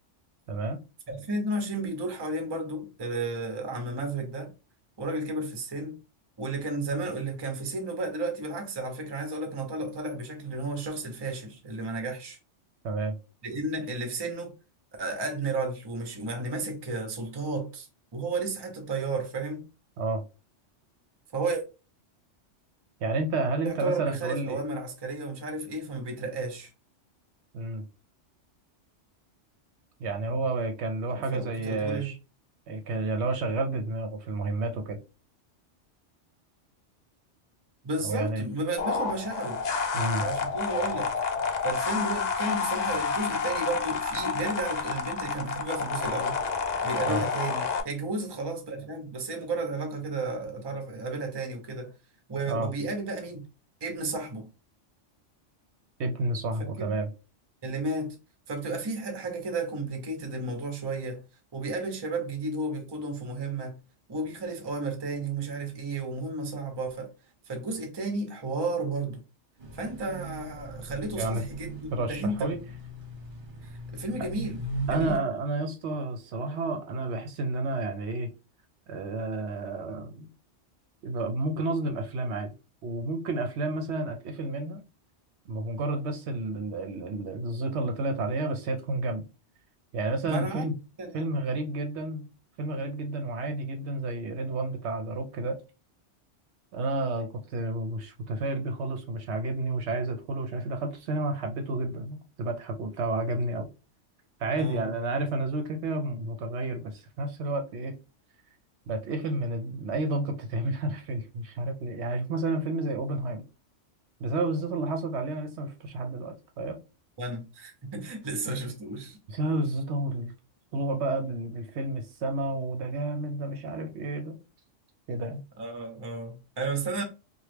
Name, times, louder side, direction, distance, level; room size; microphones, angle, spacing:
voice 1, 0.5-0.8 12.8-13.2 20.0-20.2 23.0-24.6 27.5-27.8 30.0-32.2 32.7-35.0 38.0-38.4 39.9-40.2 47.0-47.2 52.5-52.7 56.0-57.1 71.2-71.4 71.9-72.6 74.9-78.3 78.9-80.3 81.0-82.5 82.8-84.8 85.5-89.3 89.9-90.8 91.1-92.3 92.6-95.6 96.7-103.7 104.4-107.9 108.9-113.4 114.2-116.8 119.3-120.3 120.7-124.4 125.1-125.4, right 2 dB, 70° right, 0.8 m, -30 dB
voice 2, 1.1-4.5 5.0-6.0 6.4-12.4 13.4-14.5 15.0-17.9 18.1-19.6 21.3-21.6 23.6-26.7 31.1-32.1 37.8-39.6 40.2-41.1 41.6-46.4 46.8-51.9 52.3-53.5 53.8-54.5 56.6-56.9 57.6-58.2 58.5-61.2 61.5-63.8 64.1-67.1 67.5-69.2 69.7-72.5 73.6-74.6 74.9-75.2 90.2-91.3 104.5-104.9 117.2-119.2 125.6-127.0, right 2 dB, 25° right, 0.6 m, -33 dB
sound 1, 38.8-47.8, left 5 dB, 60° left, 0.4 m, -29 dB
sound 2, 69.6-75.2, right 1 dB, 45° right, 1.0 m, -39 dB
3.0 x 2.3 x 3.2 m
omnidirectional pair, 1.2 m